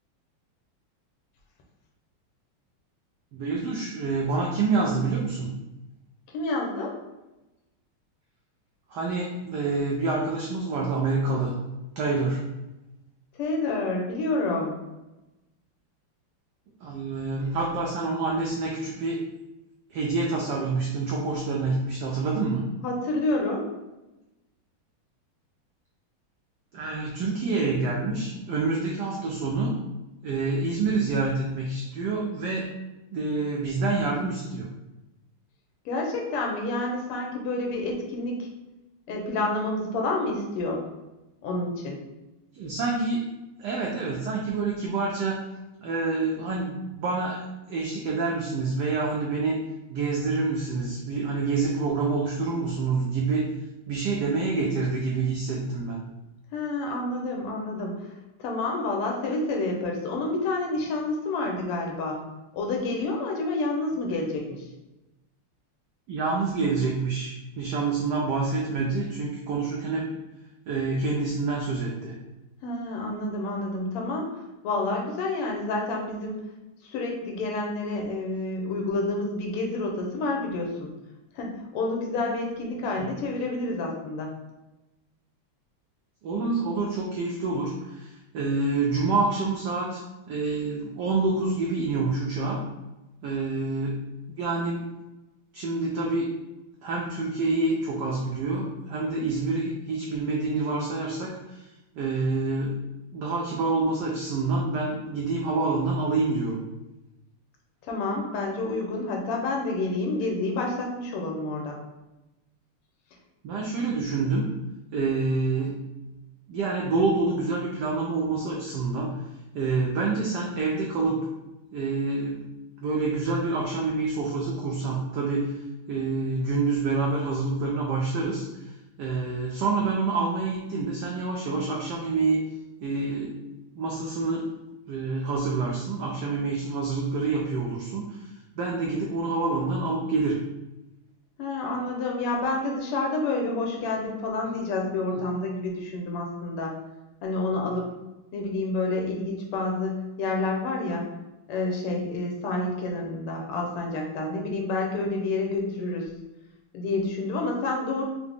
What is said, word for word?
Beyzuş, e, bana kim yazdı biliyor musun? Kim yazdı? Hani e, bir arkadaşımız vardı Amerikalı. Taylor. Taylor, biliyorum. Hani, e, hatta sen onun annesine küçük bir hediye tasarlamıştın. Çok hoşlarına gitmişti, hatırladın mı? Hatırlıyorum. Yani Türkiye'ye gelmiş. Önümüzdeki hafta sonu e, İzmir'i ziyaret etmek istiyor ve e, bizden yardım istiyor. Gerçekten mi? Yani sanki böyle bir etkinlik e, planlamamızı falan mı istiyor onun için? E, Sanki evet evet sanki böyle kibarca e, hani bana eşlik eder misiniz veya hani beni gezdirir misiniz? Bir hani gezi programı oluşturur musunuz gibi bir şey demeye getirdi gibi hissettim ben. He, anladım, anladım. Tamam, valla seve seve yaparız. Onun bir tane nişanlısı vardı galiba. O da geliyor mu acaba yalnız mı gelecekmiş? Yalnız gelecekmiş. Nişanlısından bahsetmedi çünkü konuşurken hep e, kendisinden söz etti. He, anladım, anladım. Tamam. Vallahi güzel yani. Zaten bizim sürekli gelenlere e, uyguladığımız bir gezi rotası var biliyorsun. Onu güzel bir etkinlik haline çevirebiliriz aslında. Olur, olur çok keyifli olur. E, Cuma akşamı saat e, on dokuz gibi iniyormuş uçağa. E, Yani şimdi tabii hem Türkiye'yi çok az biliyor hem de İzmir'i hiç bilmediğini varsayarsak e, daha kibar olması açısından ben gideyim havaalanından alayım diyorum. Tamam, bence uygun. Hatta ben de geleyim, geziyi başlatmış olalım orada. Ben şöyle düşündüm. E, Yani dolu dolu güzel bir planlama olması açısından e, bence sen evde kalıp e, böyle güzel bir akşam yemeği sofrası kursan tabii e, gündüz beraber hazırlıklarına başlarız. E, Sonra ben onu almaya gittiğimde sen yavaş yavaş akşam yemeği e, masasını e, hazırlarsın. Akşam yemeği için hazırlıkları yapıyor olursun. Ben de gidip onu havaalanından alıp gelirim. He, anladım. Ya ben de dışarıda böyle bir hoş geldin falan diyeceğiz bir ortamda gibi düşündüm aslında. Hani onu alıp ne bileyim böyle ilginç bazı yerler var ya e, şey e, sahil kenarında Alsancak'ta ne bileyim belki öyle bir yere götürürüz diye düşündüm ama sen doğru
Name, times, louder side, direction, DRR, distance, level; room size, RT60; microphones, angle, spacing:
voice 1, 3.3-5.5 8.9-11.5 12.0-12.4 16.8-19.2 19.9-22.6 26.7-29.7 30.2-32.7 33.1-34.7 42.5-43.2 43.6-45.4 45.8-47.4 47.7-49.6 49.9-53.5 53.9-56.0 66.1-70.1 70.7-72.1 83.0-83.1 86.2-90.0 90.3-92.6 93.2-93.9 94.4-94.8 95.5-96.3 96.8-101.6 102.0-102.8 103.1-106.6 113.4-114.4 114.9-115.8 116.5-119.1 119.5-121.2 121.7-122.4 122.8-125.5 125.9-128.7 129.0-132.4 132.8-133.3 133.7-134.5 134.9-138.3 138.6-140.4, right 3 dB, 85° right, -2 dB, 0.9 m, -27 dB
voice 2, 6.3-7.0 13.3-14.8 22.8-23.7 35.8-38.5 39.1-40.9 41.4-42.0 56.5-62.2 62.5-64.7 72.6-76.4 76.8-80.9 81.3-84.3 107.8-111.8 141.4-146.7 147.2-148.0 148.3-151.1 151.5-156.1 156.7-158.0, left 2 dB, 90° left, 0 dB, 1.7 m, -29 dB
4.7 x 2.1 x 3.4 m, 1.0 s
omnidirectional pair, 2.4 m